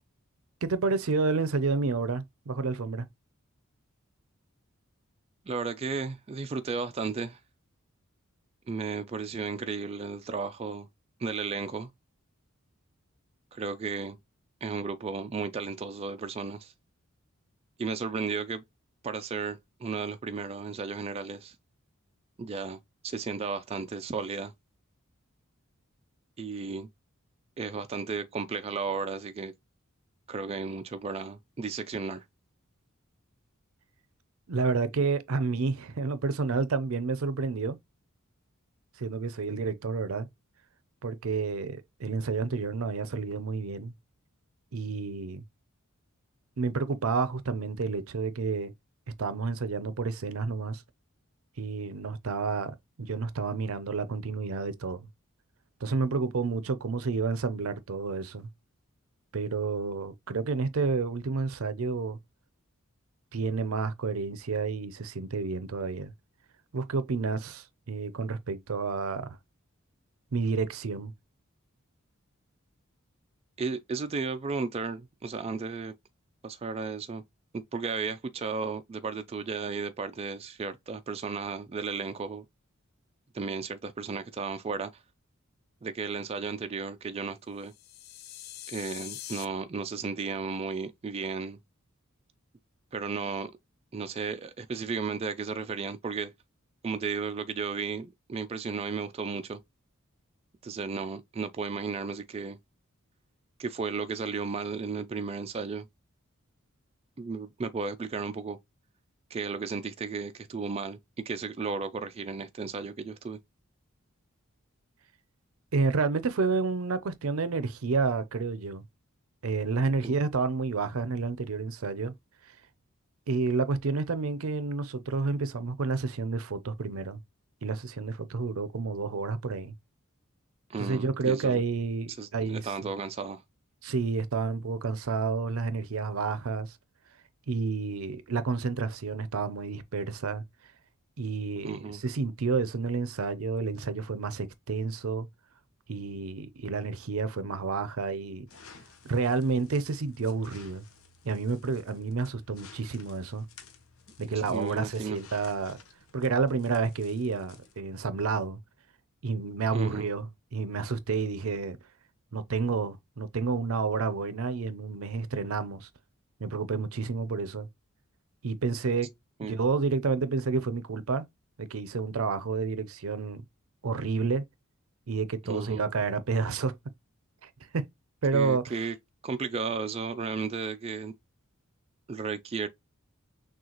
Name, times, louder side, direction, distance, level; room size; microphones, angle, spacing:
voice 1, 0.6-3.1 34.5-37.8 39.0-40.3 41.0-43.9 44.7-45.4 46.6-48.7 49.2-50.8 51.6-55.1 55.8-58.5 59.3-62.2 63.3-66.1 66.7-69.4 70.3-71.1 115.7-118.8 119.4-122.1 123.3-127.2 127.6-129.7 130.8-132.6 133.8-136.8 137.5-140.4 141.2-145.3 145.9-148.4 149.0-150.8 151.2-153.5 154.2-155.8 156.1-158.6 159.2-161.8 162.3-165.9 166.4-167.7 168.4-169.1 169.4-171.2 171.6-173.4 173.8-174.4 175.1-176.8 177.4-177.8 178.2-178.9, right 4 dB, 75° right, 0.5 m, -30 dB
voice 2, 5.5-7.4 8.7-10.9 11.2-11.9 13.5-14.2 14.6-16.7 17.8-18.6 19.0-21.6 22.4-24.5 26.4-26.9 27.6-29.5 30.3-32.2 73.6-75.9 76.4-77.2 77.5-82.4 83.3-85.0 85.8-87.7 88.7-91.6 92.9-93.5 93.9-96.3 96.8-99.6 100.6-102.6 103.6-105.9 107.2-108.6 109.3-113.4 120.0-120.1 130.7-131.6 132.2-133.4 141.6-142.0 154.5-155.2 159.7-160.1 169.4-169.6 175.4-175.8 178.3-179.0 179.2-181.1 182.1-182.7, right 4 dB, 30° right, 0.3 m, -34 dB
sound 1, 87.6-89.5, left 13 dB, 50° left, 0.4 m, -43 dB
sound 2, 148.5-157.8, left 5 dB, 75° left, 0.8 m, -55 dB
6.2 x 2.4 x 2.9 m
head